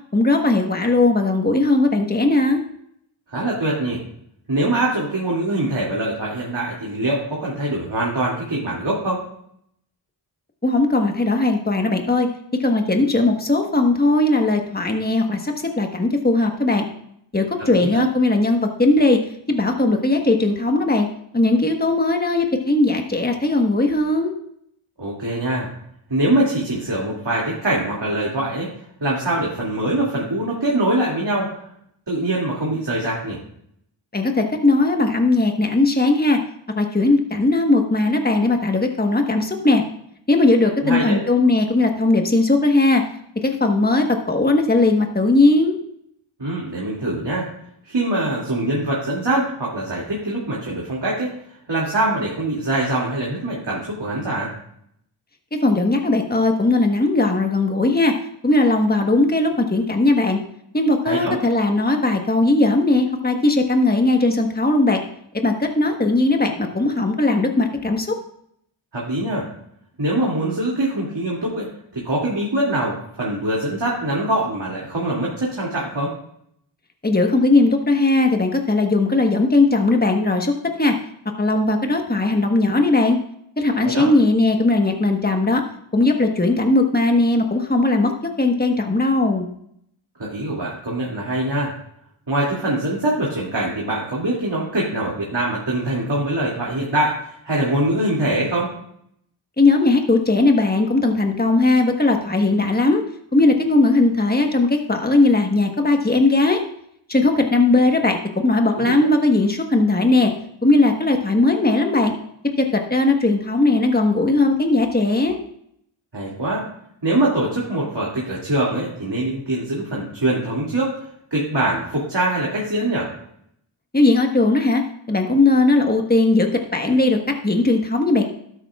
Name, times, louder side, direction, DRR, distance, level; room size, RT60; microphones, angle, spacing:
voice 1, 0.1-2.6 10.6-12.3 12.6-16.8 17.3-19.2 19.5-21.1 21.3-24.3 34.1-36.4 36.7-39.8 40.3-43.0 43.4-45.8 55.5-58.1 58.4-60.4 60.7-65.0 65.4-68.2 77.0-80.9 81.4-83.2 83.6-85.6 85.9-88.1 88.4-89.5 99.6-103.0 103.3-106.6 107.1-110.3 110.6-112.1 112.6-115.4 123.9-124.8 125.1-128.3, left 2 dB, 20° left, 4 dB, 1.4 m, -18 dB
voice 2, 3.3-4.0 4.5-9.2 17.6-18.0 25.0-25.7 26.1-28.7 29.0-31.6 32.1-33.4 40.8-41.2 46.4-47.5 47.8-51.4 51.7-54.5 61.0-61.4 68.9-69.5 70.0-76.1 83.8-84.1 90.2-91.7 92.3-97.1 97.4-98.7 108.8-108.9 116.1-116.7 117.0-121.0 121.3-123.1, right 1 dB, 55° right, -5 dB, 2.7 m, -23 dB
12.5 x 9.8 x 2.4 m, 0.70 s
wide cardioid pair, 40°, 48 cm